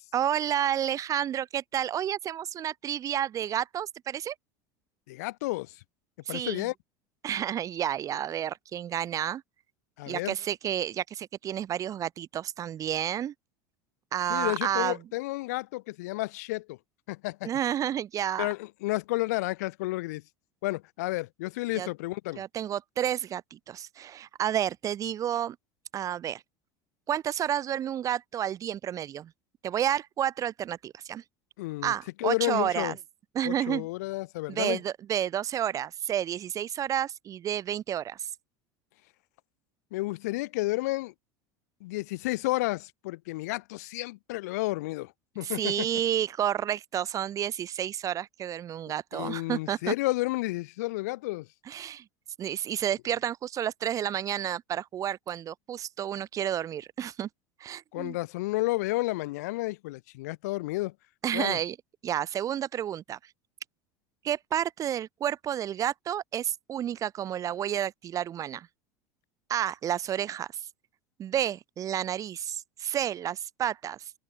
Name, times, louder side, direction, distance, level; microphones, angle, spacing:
voice 1, 0.1-4.3 6.2-6.7 7.2-9.4 10.1-13.3 14.1-15.0 17.4-18.5 21.7-21.9 22.4-25.6 25.9-26.4 27.1-29.3 29.6-31.2 31.8-33.0 33.3-33.9 34.5-38.3 45.4-49.9 51.7-52.1 52.4-57.3 57.6-58.2 61.2-61.8 62.0-63.3 64.2-68.7 69.5-70.7 71.2-74.1, right 10 dB, 40° right, 1.0 m, -30 dB
voice 2, 5.1-5.8 6.3-6.7 10.0-10.3 14.3-16.8 17.1-17.5 18.4-20.2 20.6-22.4 31.6-31.9 32.2-32.9 33.4-34.8 39.9-41.1 41.8-45.7 49.1-51.5 57.9-60.9 61.3-61.6, left 20 dB, 70° left, 0.4 m, -31 dB
hypercardioid pair, 80°, 9 cm